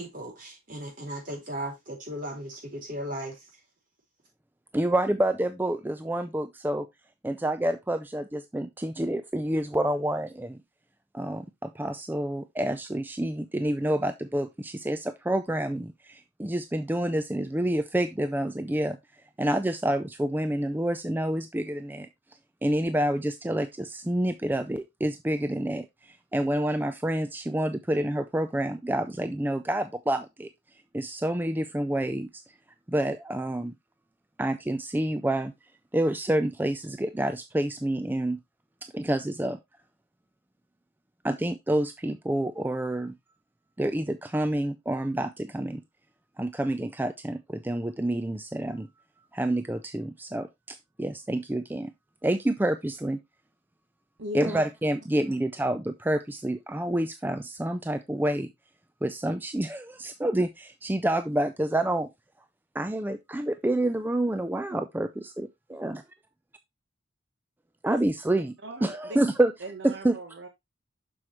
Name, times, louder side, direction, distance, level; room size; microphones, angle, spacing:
voice 1, 0.0-3.4, right 1 dB, 50° right, 4.5 m, -36 dB
voice 2, 4.7-6.9 7.2-10.6 11.1-19.0 19.4-22.1 22.6-30.5 30.9-32.4 32.9-33.7 34.4-35.5 35.9-38.4 38.9-39.6 41.2-43.1 43.8-45.8 46.4-48.9 49.3-51.9 52.2-53.2 54.3-58.5 59.0-62.1 62.7-66.0 67.8-68.5 68.8-69.5 69.8-70.2, right 1 dB, 10° right, 0.4 m, -28 dB
voice 3, 54.2-54.6 67.9-68.0 68.6-69.2 69.6-70.5, equal, 75° right, 1.2 m, -38 dB
7.5 x 6.3 x 3.0 m
head